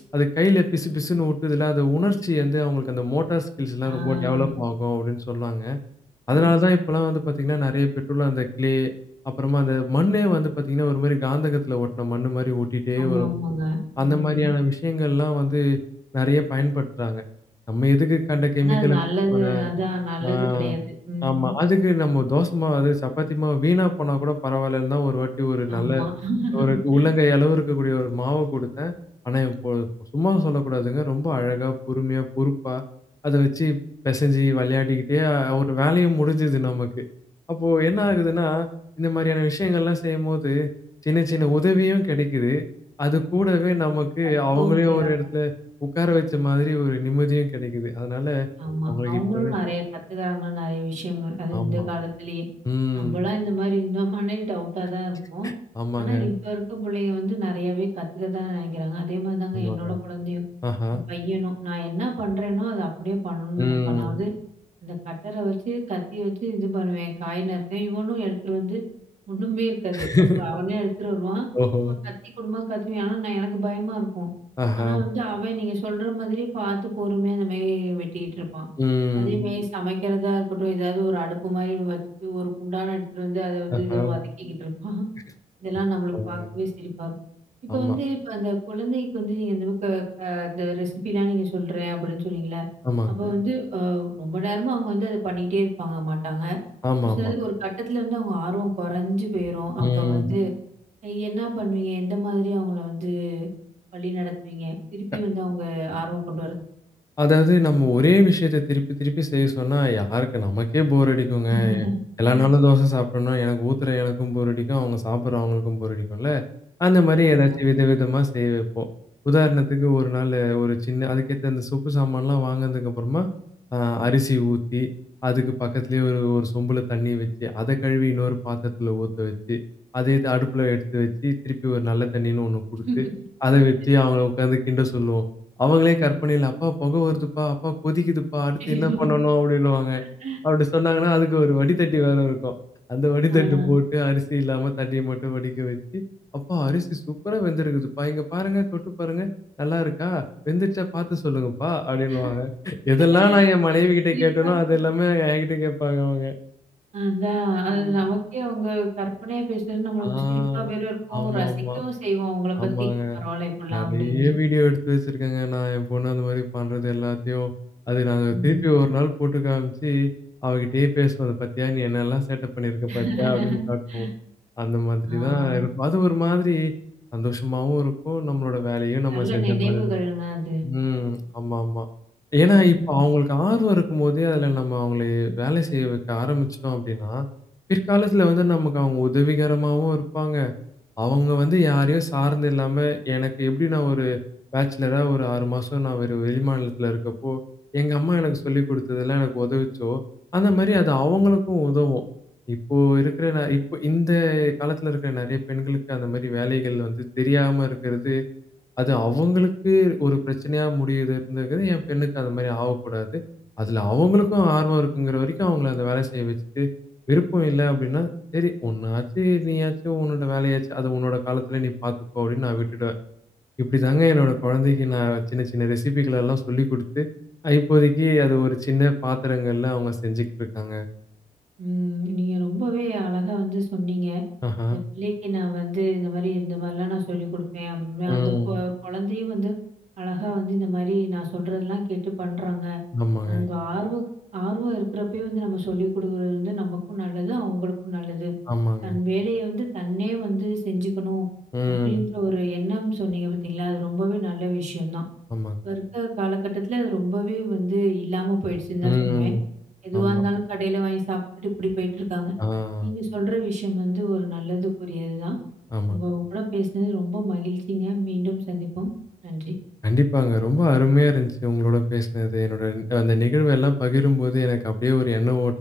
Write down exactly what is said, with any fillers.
அது கையில பிசு பிசுன்னு ஒட்டுதுல்ல, அந்த உணர்ச்சி வந்து அவங்களுக்கு அந்த மோட்டார் ஸ்கில்ஸ்லாம் ரொம்ப டெவலப் ஆ. ஆகும் அப்படின்னு சொன்னாங்க. அதனால தான் இப்பலாம் வந்து பார்த்தீங்கன்னா, நெறைய பெற்றோர்லாம் அந்த கிளே, அப்புறமா அந்த மண்ணே வந்து பார்த்தீங்கன்னா, ஒரு மாரி காந்தகத்தில ஒட்டுன மண்ணு மாரி ஒட்டிட்டே ஆமா, வரும். ஆமாங்க. அந்த ம். மாரியான விஷயங்கள்லாம் வந்து நெறைய பயன்படுத்துறாங்க. நம்ம எதுக்கு கண்ட ஆனா அது கெமிக்கல நல்லது அதான் ஆ நல்லது கிடையாது. ஆமா. ம். அதுக்கு நம்ம தோசை மாவு அது சப்பாத்தி மாவு வீணா போனா கூட பரவாயில்லன்னு தான் ஒரு வாட்டி ஒரு நல்ல ஆமா. ஒரு உள்ளங்கை அளவு இருக்கக்கூடிய ஒரு மாவ குடுத்தேன். ஆனா இப்போ சும்மா சொல்லக்கூடாதுங்க. ரொம்ப அழகா, பொறுமையா, பொறுப்பா அத வச்சு பெசஞ்சு விளையாடிக்கிட்டே ஒரு வேலையும் முடிஞ்சுது நமக்கு. அப்போ என்ன ஆகுதுன்னா, இந்த மாரியான விஷயங்கள்லாம் செய்யும்போது, சின்ன சின்ன உதவியும் கிடைக்குது. அது கூடவே நமக்கு கத்துக்கவும் அவங்களையும் ஒரு முடியும். இடத்துல உட்கார வச்ச மாதிரி ஒரு நிம்மதியும் கிடைக்குது. அதனால ஆமா. அவங்களுக்கு இப்பவே அவங்களும் நெறைய கத்துக்கிறாங்க நெறைய விஷயங்கள். அது இந்த ஆமா. காலத்திலேயே. ம். நம்பலாம் இந்த மாரி இருந்தோமான்னே டவுட்டா தான் இருக்கும். ஆனா, ஆமாங்க. இப்ப இருக்க பிள்ளைங்க வந்து நெறையாவே கத்துக்க தான் நெனைக்கிறாங்க. அதே மாரி தாங்க ஆமாங்க. என்னோட குழந்தையும். ஆஹா. என் பையனும். நான் என்ன பண்றேனோ, அத அப்படியே பண்ணணும்னு நெனைப்பான். நான் ம். வந்து இந்த கட்டர வச்சு, கத்திய வச்சு இது பண்ணுவேன். காய் நறுக்குவேன். இவனும் எடுத்துட்டு வந்து ஒண்ணுமே இருக்காது. அப்ப அவனே எடுத்துட்டு வருவான். ஓஹோ! அம்மா கத்தி குடும்மா கத்துவேன். ஆனா, நான் எனக்கு பயமா இருக்கும். ஆஹா. ஆனா வந்து அவன் நீங்க சொல்ற மாதிரி பார்த்து பொறுமையா இந்த மாரி வெட்டிக்கிட்டு இருப்பான். ம். அதேமாரி சமைக்கிறதா இருக்கட்டும், ஏதாவது ஒரு அடுப்பு மாரி வச்சு ஒரு குண்டான எடுத்துட்டு வந்து அத வந்து ஏதோ ஆஹா. வதக்கிக்கிட்டு இருப்பான். இதெல்லாம் நம்மளுக்கு ஆமாங்க. பார்க்கவே சிரிப்பா இருக்கும். இப்ப ஆமா, வந்து இப்ப அந்த குழந்தைக்கு வந்து நீங்க இந்த க க இந்த ரெசிபிலாம் நீங்க சொல்றேன் அப்படின்னு சொன்னீங்கல்ல. அப்ப ஆமாங்க. வந்து அ ரொம்ப நேரமா அவங்க வந்து அத பண்ணிக்கிட்டே இருப்பாங்க மாட்டாங்க. ஒரு ஆமாமா. சிலது ஒரு கட்டத்தில வந்து அவங்க ஆர்வம் குறைஞ்சு போயிரும். அப்ப ம். வந்து என்ன பண்ணுவீங்க? எந்த மாதிரி அவங்கள வந்து வழி நடத்துவீங்க? திருப்பி வந்து அவங்க ஆர்வம் கொண்டு வரதுக்கு? அதாவது நம்ம ஒரே விஷயத்த திருப்பி திருப்பி செய்ய சொன்னா, யாருக்கு நமக்கே போர் அடிக்குங்க. எல்லா நாளும் தோசை சாப்பிட்டோம்னா, எனக்கு ஊத்துற எனக்கும் போர் அடிக்கும். அவங்க சாப்பிடுற அவங்களுக்கும் போர் அடிக்கும்ல. அந்த மாரி ஆமா. ஏதாச்சும் விதவிதமா செய்ய வைப்போம். உதாரணத்துக்கு ஒரு நாள் ஒரு சின்ன அதுக்கேத்த அந்த சொப்பு சாமான்லாம் வாங்குனதுக்கு அப்புறமா, அ அரிசி ஊத்தி, அதுக்கு பக்கத்துலயே ஒரு ஒரு சொம்புல தண்ணி வச்சு, அத கழுவி இன்னொரு பாத்திரத்துல ஊத்த வச்சு, அதே இது அடுப்புல எடுத்து வச்சு, திருப்பி ஒரு நல்ல தண்ணீன்னு ஒண்ணு குடுத்து, அத வச்சு அவங்கள உட்காந்து கிண்ட சொல்லுவோம். அவங்களே கற்பனையில, "அப்பா புகை வருதுப்பா, அப்பா கொதிக்குதுப்பா, அடுத்து என்ன ஐயோ! பண்ணணும்?" அப்படின்னுவாங்க. அப்படி சொன்னாங்கன்னா, அதுக்கு ஒரு வடிதட்டி வேற இருக்கும். அந்த ஆ. வடிதட்டு போட்டு அரிசி இல்லாம தண்ணிய மட்டும் வடிக்க வச்சு, "அப்பா அரிசி சூப்பரா வெந்திருக்குதுப்பா. இங்க பாருங்க, தொட்டு பாருங்க. நல்லா இருக்கா? வெந்துருச்சா பார்த்து சொல்லுங்கப்பா" அப்படின்னுவாங்க. எதெல்லாம் நான் என் மனைவி கிட்ட சிரிப்பா கேட்டேனோ, அது எல்லாமே என்கிட்ட கேட்பாங்க அவங்க. அதான். அது ம். நமக்கே அவங்க கற்பனையா பேசுறது ஆ. நம்மளுக்கு சிரிப்பா வேற இருக்கும். ஆமாமா. ரசிக்கவும் செய்வோம் அவங்கள பத்தி. ஆமாங்க. பரவால்ல இப்படிலாம் நெறைய அப்படின்னு. வீடியோ எடுத்து வச்சிருக்கேங்க. நான் என் பொண்ணு அந்த மாரி பண்றது எல்லாத்தையும். அது நாங்க ம். திருப்பி ஒரு நாள் போட்டு காமிச்சு, அவகிட்டயே பேசுவோம். "அத பாத்தியா? நீ என்னெல்லாம் சேட்ட பண்ணியிருக்க பாத்தியா?" அப்படின்னு காட்டுவோம். அந்த மாதிரி ஆ. தான் இருக்கும். அது ஒரு மாதிரி சந்தோஷமாவும் இருக்கும். நம்மளோட வேலையும் நம்ம நல்ல செஞ்ச மாதிரி நினைவுகள்ங்க அது. ம். ஆமா, ஆமா. ஏன்னா, இப்ப ம். அவங்களுக்கு ஆர்வம் இருக்கும்போதே அதுல நம்ம அவங்கள வேலை செய்ய வைக்க ஆரம்பிச்சுட்டோம் அப்டின்னா, பிற்காலத்துல வந்து நமக்கு அவங்க உதவிகரமாவும் இருப்பாங்க. அவங்க வந்து யாரையும் சார்ந்து இல்லாம, எனக்கு எப்படி நான் ஒரு பேச்சுலரா ஒரு ஆறு மாசம் நான் ஒரு வெளிமாநிலத்தில இருக்கப்போ, எங்க அம்மா எனக்கு சொல்லிக் குடுத்ததெல்லாம் எனக்கு உதவுச்சோ, அந்த மாரி அது அவங்களுக்கும் உதவும். இப்போ இருக்கிற ந இப்போ இந்த காலத்தில இருக்கிற நெறைய பெண்களுக்கு அந்த மாரி வேலைகள் வந்து தெரியாம இருக்கிறது, அது அவங்களுக்கு ஒரு பிரச்சனையா முடியுது இருந்தது. என் பெண்ணுக்கு அந்த மாரி ஆவக்கூடாது. அதுல அவங்களுக்கும் ஆர்வம் இருக்குங்கிற வரைக்கும் அவங்கள அந்த வேலை செய்ய வச்சுட்டு, விருப்பம் இல்ல அப்டின்னா, சரி உன்னாச்சு நீயாச்சும் உன்னோட வேலையாச்சு அத உன்னோட காலத்துல நீ பார்த்துக்கோ அப்டின்னு நான் விட்டுடுவேன். இப்டிதாங்க என்னோட குழந்தைக்கு நான் சின்ன சின்ன ரெசிபிகள் எல்லாம் சொல்லிக் குடுத்து, அ இப்போதைக்கு அது ஒரு சின்ன பாத்திரங்கள்ல அவங்க செஞ்சுகிட்டு இருக்காங்க. ம். நீங்க ரொம்பவே அழகா வந்து சொன்னீங்க. ஆஹா. இந்த பிள்ளைக்கு நான் வந்து இந்த மாரி இந்த மாரிலாம் நான் சொல்லிக் குடுப்பேன் அப்படின்னு. அந்த கொ ம். குழந்தையும் வந்து அழகா வந்து இந்த மாரி நான் சொல்றதெல்லாம் கேட்டு பண்றாங்க. ஆமாங்க. அவங்க ஆர்வம் ஆர்வம் இருக்கிறப்பயே வந்து நம்ம சொல்லிக் குடுக்குறது வந்து நமக்கும் நல்லது, அவங்களுக்கும் நல்லது. ஆமாங்க. தன் வேலைய வந்து தன்னே வந்து செஞ்சுக்கணும் ம். அப்படின்ற ஒரு எண்ணம் சொன்னீங்க பார்த்தீங்களா? அது ரொம்பவே நல்ல விஷயம் தான். ஆமாங்க. இப்ப இருக்க காலகட்டத்தில அது ரொம்பவே வந்து இல்லாம போயிடுச்சுன்னு தான் சொல்லுவேன். ம். எதுவா ஆமா. இருந்தாலும் கடையில வாங்கி சாப்பிட்டுட்டு இப்படி போயிட்டுருக்காங்க. ஆ. நீங்க சொல்ற விஷயம் வந்து ஒரு நல்லதுக்குரியது தான். ஆமாங்க. உங்க கூட பேசினது ரொம்ப மகிழ்ச்சிங்க. மீண்டும் சந்திப்போம். நன்றி. கண்டிப்பாங்க. ரொம்ப அருமையா இருந்துச்சு உங்களோட பேசினது. என்னோட அந்த நிகழ்வெல்லாம் பகிரும்போது எனக்கு அப்படியே ஒரு எண்ண ஓட்டம்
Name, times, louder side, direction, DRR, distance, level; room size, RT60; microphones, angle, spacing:
voice 1, 0.1-5.8 6.3-8.9 9.2-13.3 14.0-15.8 16.1-17.2 17.7-19.0 19.3-19.7 20.2-20.8 21.2-26.1 26.5-28.9 29.2-29.9 30.1-32.8 33.2-33.8 34.0-36.9 37.5-38.7 39.0-40.7 41.0-42.6 43.0-45.5 45.8-48.5 48.9-49.5 51.5-51.9 52.7-53.2 55.4-56.3 59.5-60.0 60.6-61.0 63.6-64.1 69.9-70.4 71.5-72.0 74.6-75.0 78.8-79.4 83.7-84.2 86.1-86.5 87.7-88.0 92.8-93.3 96.8-97.3 99.8-100.3 107.2-111.9 112.2-116.4 116.8-118.8 119.2-123.3 123.7-124.9 125.2-129.6 129.9-133.1 133.4-135.2 135.6-140.0 140.4-142.5 142.9-146.0 146.3-149.3 149.6-156.3 157.7-158.0 160.0-160.7 161.1-161.8 162.6-163.2 163.7-167.5 167.9-170.1 170.4-174.1 174.6-176.7 177.1-179.9 180.6-181.9 182.3-187.3 187.7-190.5 191.0-194.2 194.5-197.4 197.7-200.0 200.3-202.0 202.5-208.2 208.8-213.2 213.6-216.7 217.1-222.9 223.6-227.1 227.4-230.9 234.4-234.8 238.1-238.5 242.9-243.5 248.5-249.0 251.5-252.0 255.3-255.6 258.8-259.4 259.9-260.2 262.4-262.9 265.7-266.0 269.8-275.6, left 2 dB, 25° left, 8 dB, 0.8 m, -22 dB
voice 2, 3.8-4.6 6.3-6.5 13.0-14.5 18.6-21.5 25.7-27.1 44.2-45.1 48.6-49.8 50.1-52.4 52.9-55.5 56.0-60.4 60.9-64.3 64.8-68.8 69.3-71.5 72.0-74.3 74.8-78.7 79.2-85.1 85.6-87.1 87.6-92.7 93.1-96.6 97.0-100.5 101.0-103.5 103.9-106.6 111.5-112.5 117.1-117.4 132.8-133.0 133.5-133.6 133.9-134.0 138.6-139.2 139.9-140.4 143.3-143.7 152.1-152.3 153.1-153.4 153.7-153.9 154.1-154.6 156.9-162.9 163.1-164.3 168.3-168.6 172.9-173.6 173.9-174.1 175.1-175.6 179.1-180.6 182.6-183.0 231.6-234.2 234.7-239.5 240.0-242.8 243.3-244.0 244.3-248.3 248.8-251.3 251.7-255.0 255.6-259.3 259.8-262.3 262.8-265.4 265.9-268.9 269.2-269.6, right 1 dB, 60° right, 0 dB, 2.2 m, -27 dB
8.9 x 3.6 x 6.1 m, 0.76 s
cardioid pair, 90°, 14 cm